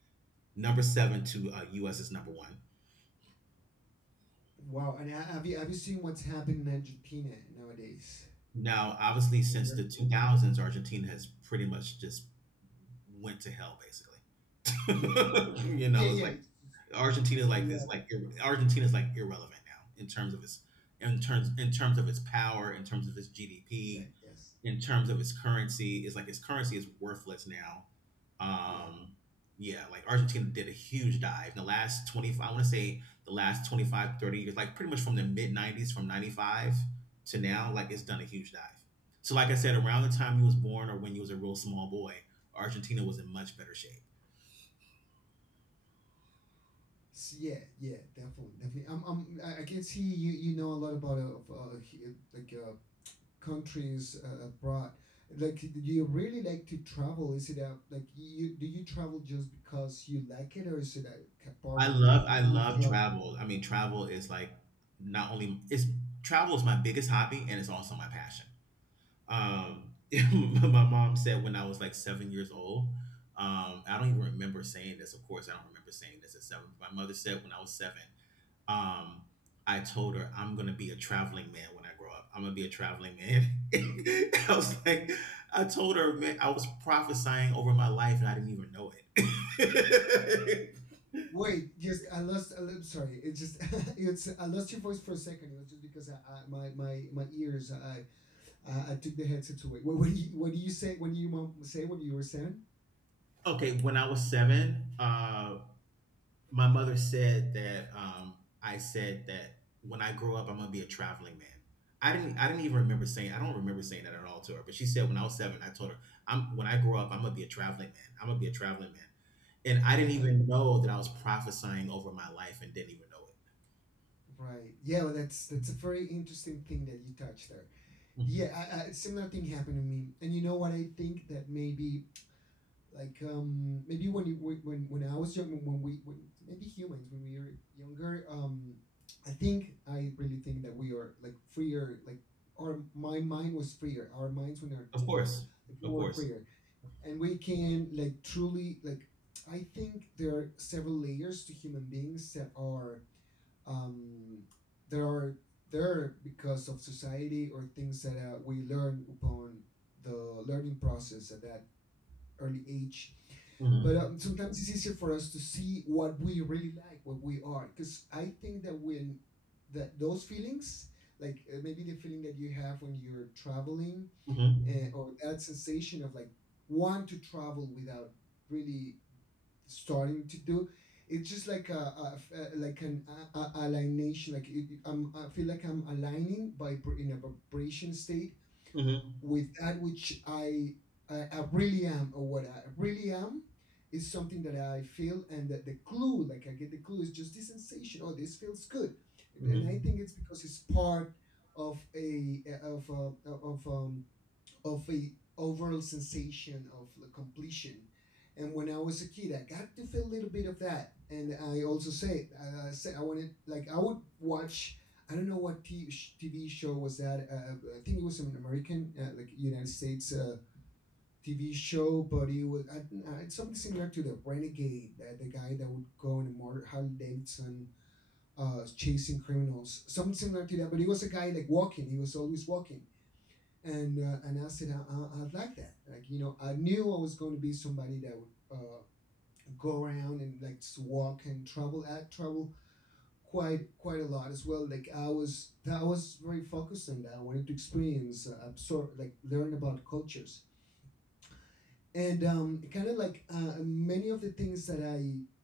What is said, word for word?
Number seven to uh, U S is number one. Wow, and have you have you seen what's happening in Argentina nowadays? Now, obviously, since the two thousands, Argentina has pretty much just went to hell, basically. you know, Yeah, it's yeah, like Argentina is like this, yeah. like ir- Argentina is like irrelevant now in terms of its in terms in terms of its power, in terms of its Yeah, G D P, yes, in terms of its currency. Is like its currency is worthless now. yeah, Um, yeah, like Argentina did a huge dive in the last twenty. I want to say the last twenty five, thirty years, like pretty much from the mid nineties, from ninety-five to now, like it's done a huge dive. So, like I said, around the time you was born or when you was a real small boy, Argentina was in much better shape. S- yeah, yeah, definitely, definitely. I'm, I'm, I I can see you. You know a lot about uh, of, uh, he- like uh, countries uh, abroad. Like, do you really like to travel? Is it a like you? Do you travel just because you like it, or is it a ca- part I of love I your love job? travel. I mean, travel is like not only it's travel is my biggest hobby and it's also my passion. Um, my mom said when I was like seven years old. Um, I don't even remember saying this. Of course, I don't remember saying this at seven. My mother said when I was seven, um, I told her I'm gonna be a traveling man when I grow up. I'm gonna be a traveling man. I was like, I told her, man, I was prophesying over my life and I didn't even know it. Wait, just I lost. I'm sorry. It's just it's I lost your voice for a second. It was just because I, I my my my ears. I I, I took the headset away. What, what do you what do you say when you mom say when you were seven? Okay, when I was seven, uh, my mother said that um, I said that when I grow up, I'm gonna be a traveling man. I didn't. I didn't even remember saying. I don't remember saying that at all to her. But she said when I was seven, I told her, "I'm when I grow up, I'm gonna be a traveling man. I'm gonna be a traveling man." And I didn't even know that I was prophesying over my life and didn't even know Right. Yeah, well, that's that's a very interesting thing that you touched there. it. Yeah, I, I, similar thing happened to me. And you know what? I think that maybe like um maybe when you when when when I was young, when we when maybe humans when we were younger, um I think I really think that we are like freer, like our my mind was freer. Our minds when are Of were course, like of more course. freer, and we can like truly like I think there are several layers to human beings that are um, there are there because of society or things that uh, we learn upon the learning process at that early age. But Mhm. um, sometimes it's easier for us to see what we really like, what we are, because I think that when that those feelings, like uh, maybe the feeling that you have when you're traveling, Mhm. uh, or that sensation of like want to travel without really starting to do, it's just like a, a, a like an a, a alienation, like it, I'm, I feel like I'm aligning by in a vibration state Mhm. with that which I, I I really am, or what I really am is something that I feel, and that the clue, like I get the clue, is just this sensation. Oh, this feels good, and I Mhm. think it's because it's part of a of a, of um of a overall sensation of like, completion. And when I was a kid, I got to feel a little bit of that. And I also say, uh, say I wanted like I would watch. I don't know what T V, sh- T V show was that. Uh, I think it was an American, uh, like United States uh, T V show, but it was uh, uh, it's something similar to the Renegade, uh, the guy that would go on a motor Harley Davidson, uh, chasing criminals. Something similar to that, but he was a guy like walking. He was always walking, and uh, and I said I, I, I'd like that. Like you know, I knew I was going to be somebody that would uh, go around and like just walk and travel. At travel quite quite a lot as well. Like I was that was very focused on that. I wanted to experience, uh, absorb, like learn about cultures, and um, kind of like uh, many of the things that I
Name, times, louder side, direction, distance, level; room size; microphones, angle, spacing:
voice 1, 0.6-2.6 8.5-12.2 13.1-14.2 14.6-16.3 16.7-20.6 21.0-24.1 24.6-27.8 28.4-29.1 29.6-38.7 39.2-42.2 42.5-44.0 44.5-44.7 48.6-48.8 61.8-64.6 65.0-68.5 69.3-78.1 78.7-79.3 79.7-90.9 91.1-91.3 103.4-105.7 106.5-108.3 108.6-109.5 109.8-111.6 112.0-119.1 119.6-123.3 125.5-125.8 128.2-128.4 144.9-145.5 145.8-146.2 163.6-164.0 174.3-175.0 188.7-189.2 199.4-199.8, right 3 dB, 35° right, 0.3 m, -32 dB
voice 2, 4.6-8.3 9.6-10.0 14.9-15.1 15.9-16.4 17.5-17.9 23.8-24.5 28.7-28.9 47.1-52.7 53.4-54.9 55.3-61.8 62.4-62.9 91.3-98.0 98.3-102.6 120.0-120.2 124.4-127.6 128.2-132.0 132.9-138.8 139.2-142.1 142.6-145.3 145.8-146.4 147.0-149.0 149.5-153.0 153.6-154.4 154.9-155.3 155.7-159.6 160.0-161.6 162.4-169.1 169.7-170.8 171.2-174.1 174.7-176.3 176.7-178.1 178.5-178.9 179.7-180.6 181.1-188.3 189.2-190.7 191.1-193.4 193.9-198.9 199.4-201.0 201.5-204.0 204.6-205.1 205.4-207.8 208.4-214.7 215.1-220.4 221.2-227.6 228.4-232.8 233.6-238.8 239.5-242.4 243.3-250.4 251.3-251.4 251.9-255.2, equal, 35° left, 1.0 m, -38 dB
2.5 x 2.0 x 2.6 m
head